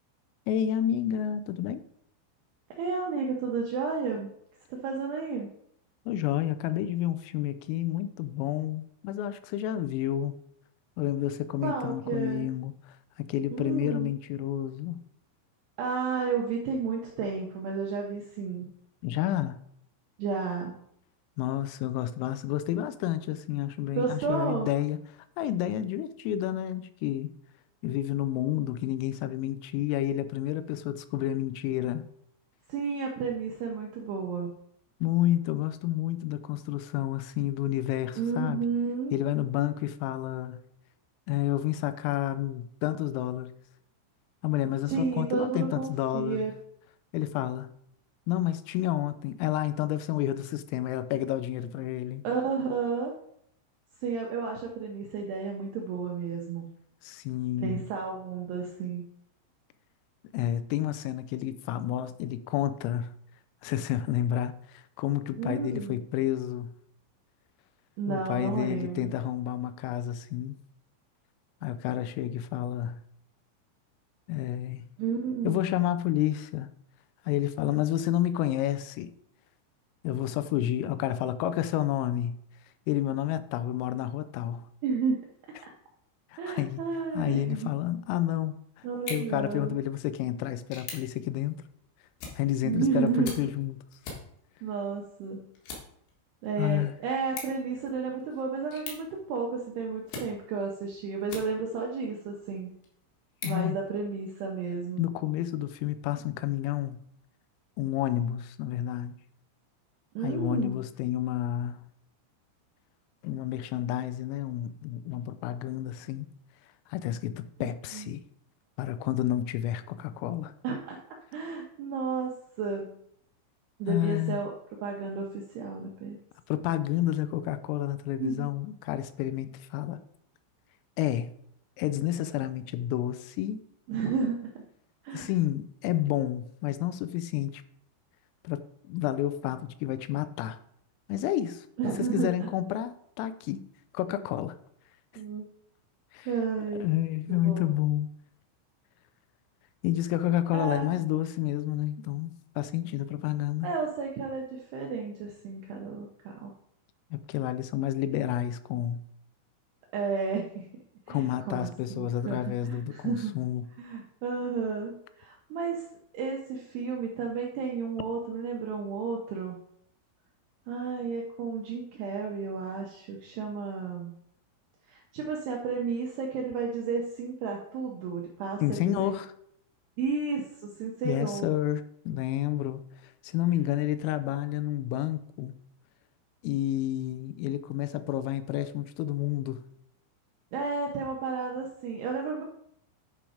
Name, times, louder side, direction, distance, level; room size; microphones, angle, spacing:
voice 1, 0.5-1.8 6.1-10.3 11.0-12.7 13.2-15.0 19.0-19.6 21.4-25.0 25.4-27.3 27.8-32.1 35.0-38.6 39.1-40.6 41.3-43.5 44.4-46.4 47.1-47.7 48.3-52.2 57.0-57.8 60.3-63.2 63.6-66.7 68.1-70.5 71.6-73.0 74.3-74.9 75.4-76.7 77.3-79.1 80.0-82.4 82.9-84.6 86.3-86.8 87.1-88.5 89.1-91.6 92.4-93.8 96.6-96.9 103.4-103.8 105.0-107.0 107.8-109.1 110.2-111.8 113.2-116.3 116.9-118.2 118.8-120.5 123.9-124.4 126.5-130.0 131.0-131.3 131.8-133.6 135.1-137.6 138.4-138.6 138.9-140.6 141.1-141.7 142.0-143.6 143.9-144.6 146.1-146.3 146.8-148.1 149.8-153.7 157.1-159.0 161.1-163.6 178.6-179.3 181.0-185.5 186.4-189.6, left 13 dB, 85° left, 3.3 m, -30 dB
voice 2, 2.8-4.3 4.7-5.5 11.6-12.5 13.5-14.1 15.8-18.7 20.2-20.7 24.0-24.7 32.7-34.5 38.2-39.2 44.9-46.5 52.2-53.1 54.0-56.7 57.6-59.0 65.4-66.0 68.0-69.1 75.0-75.6 84.8-85.2 86.4-87.7 88.8-89.8 92.6-93.5 94.6-95.5 96.4-102.7 103.4-105.1 110.2-110.8 117.6-118.1 120.6-121.0 121.3-123.0 123.8-124.5 124.8-126.2 128.2-128.5 133.9-134.5 135.0-135.3 141.8-142.5 145.2-145.4 146.3-146.9 147.3-147.7 150.5-151.0 153.6-156.5 159.9-160.7 161.1-163.4 163.8-165.9 166.1-169.6 170.7-174.1 174.9-179.2 180.0-181.5 190.5-192.4, right 5 dB, 80° right, 2.4 m, -32 dB
sound 1, 88.9-101.9 102.4-104.5, left 5 dB, 65° left, 3.6 m, -46 dB
10.0 x 5.0 x 5.0 m
omnidirectional pair, 5.9 m